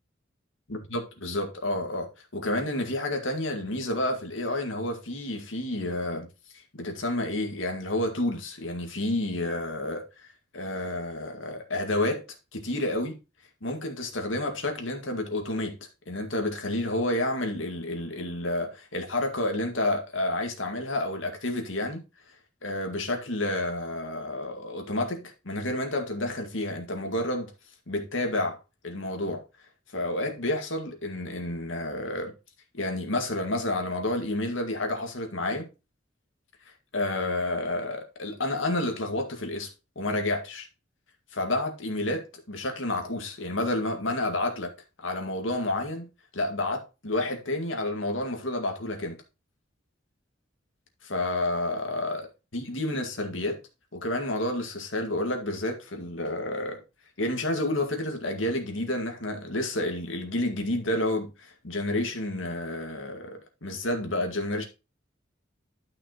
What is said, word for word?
بالضبط، بالضبط، آه، آه، وكمان إن في حاجة تانية، الميزة بقى في الAI إن هو في في آه، بتتسمى إيه، يعني اللي هو tools، يعني في آه، آه، أدوات كتيرة قوي ممكن تستخدمها بشكل أنت بتأوتوميت، إن أنت بتخليه هو يعمل ال ال ال الحركة اللي أنت آه، عايز تعملها أو الأكتيفيتي يعني، آه، بشكل آه، اوتوماتيك من غير ما انت بتتدخل فيها، انت مجرد بتتابع الموضوع. فاوقات بيحصل ان ان آه، يعني مثلا مثلا على موضوع الايميل ده، دي حاجه حصلت معايا. آه، انا انا اللي اتلخبطت في الاسم وما راجعتش، فبعت ايميلات بشكل معكوس، يعني بدل ما ما انا ابعت لك على موضوع معين، لا بعت لواحد تاني على الموضوع المفروض ابعته لك انت. ف دي دي من السلبيات. وكمان موضوع الاستسهال بقول لك بالذات في ال يعني مش عايز اقول هو فكره الاجيال الجديده، ان احنا لسه ال- الجيل الجديد ده اللي هو جنريشن، مش زد بقى جنريشن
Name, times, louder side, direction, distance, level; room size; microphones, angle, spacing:
voice 1, 0.7-6.3 6.5-12.2 12.5-13.1 13.6-15.8 16.1-22.0 22.6-27.5 27.9-28.6 28.8-29.4 29.9-32.3 32.7-35.7 36.9-39.7 40.0-40.7 41.3-44.7 45.0-49.2 51.0-52.3 52.5-53.6 53.9-56.8 57.2-64.6, left 1 dB, 85° left, 2.0 m, -30 dB
12.0 x 5.8 x 3.0 m
head